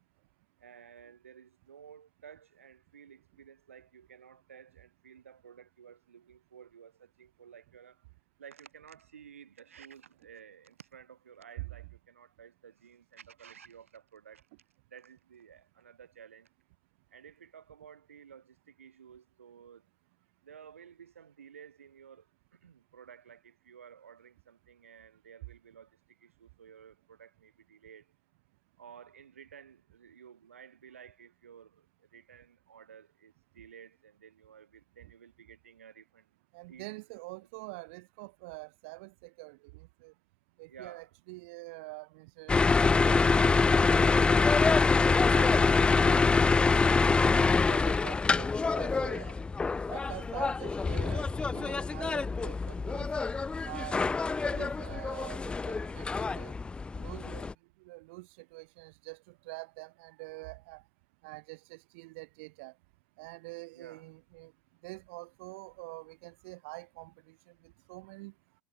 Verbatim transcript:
and there is no touch and feel experience. Like you cannot touch and feel the product you are looking for, you are searching for. Like you're like you cannot see the shoes uh, in front of your eyes, like you cannot touch the jeans and the quality of the product. That is the uh, another challenge. And if we talk about the logistic issues, so there will be some delays in your product. Like if you are ordering something and there will be logistic issues, so your product may be delayed. Or in return, you might be like, if your return order is delayed, and then you are will then you will be getting a refund And fee. there is also a risk of uh, cyber security. Means uh, if you are Yeah, actually uh, means uh, Что ты говоришь? Все, все, все, я сигналить буду. Да, да, я говорю, не сигнали, я тебя быстренько подключу. Давай. lose, lose situations just to trap them and uh, uh, uh, just to steal their data. And uh, yeah, uh, uh, there's also uh, we can say high competition with so many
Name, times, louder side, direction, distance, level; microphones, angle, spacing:
voice 1, 0.6-8.0 8.4-14.5 14.9-16.5 17.1-19.9 20.4-28.1 28.8-36.3 36.7-37.0 40.7-41.1 51.0-51.2 63.7-64.1, right 7 dB, 85° right, 5.9 m, -54 dB
voice 2, 36.5-40.1 40.6-42.6 43.0-44.6 45.1-46.9 47.2-49.5 49.9-53.1 53.6-56.5 56.9-57.5 57.8-60.8 61.2-62.7 63.2-64.5 64.8-67.4 67.6-68.3, right 24 dB, 60° right, 4.6 m, -46 dB
sound 1, 42.5-57.5, left 4 dB, 15° left, 0.6 m, -26 dB
hypercardioid pair, 90°, 7 cm